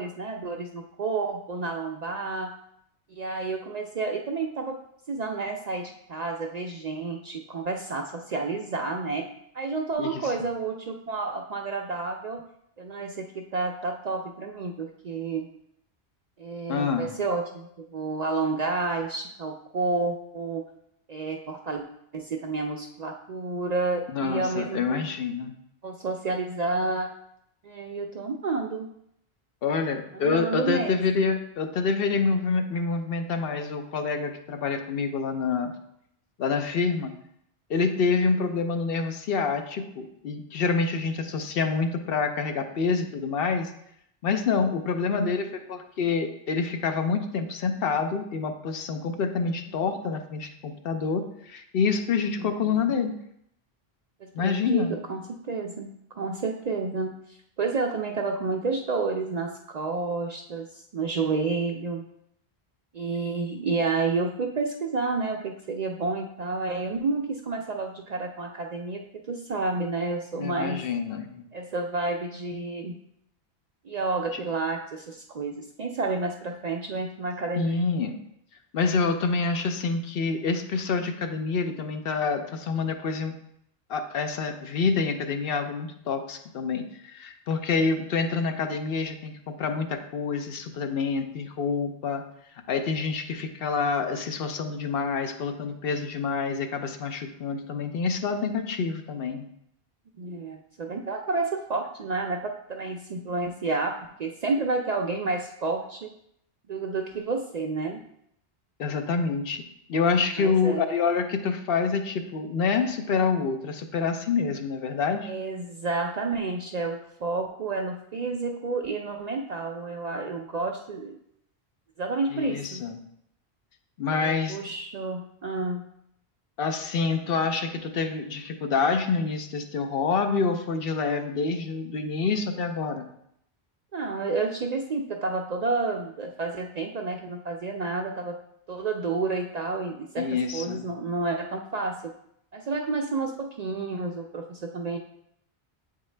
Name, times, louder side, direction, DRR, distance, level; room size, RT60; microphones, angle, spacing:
voice 1, 0.0-2.5 3.1-4.8 5.1-9.2 9.5-12.4 12.8-15.5 16.4-20.6 21.1-21.8 22.1-25.1 25.8-27.1 27.6-28.9 30.1-31.3 44.9-45.3 49.4-49.8 52.4-52.5 54.2-57.2 57.6-62.0 62.9-70.8 71.5-73.0 73.8-77.8 100.2-106.1 106.7-108.0 110.4-110.8 115.3-121.2 122.0-122.9 124.1-125.8 133.9-138.4 138.7-142.1 142.5-145.0, right 3 dB, 55° right, 2 dB, 0.5 m, -30 dB
voice 2, 10.0-10.3 16.7-17.1 24.1-25.5 29.6-35.8 36.4-37.1 37.7-43.7 44.2-53.2 54.3-55.0 70.4-71.4 74.3-74.4 77.6-78.2 78.7-83.3 83.9-92.3 92.7-99.5 108.8-109.6 109.9-115.3 122.3-123.0 124.0-124.6 126.6-133.1 140.2-140.9, left 5 dB, 70° left, 6 dB, 0.8 m, -27 dB
8.0 x 3.8 x 3.2 m, 0.74 s
omnidirectional pair, 1.1 m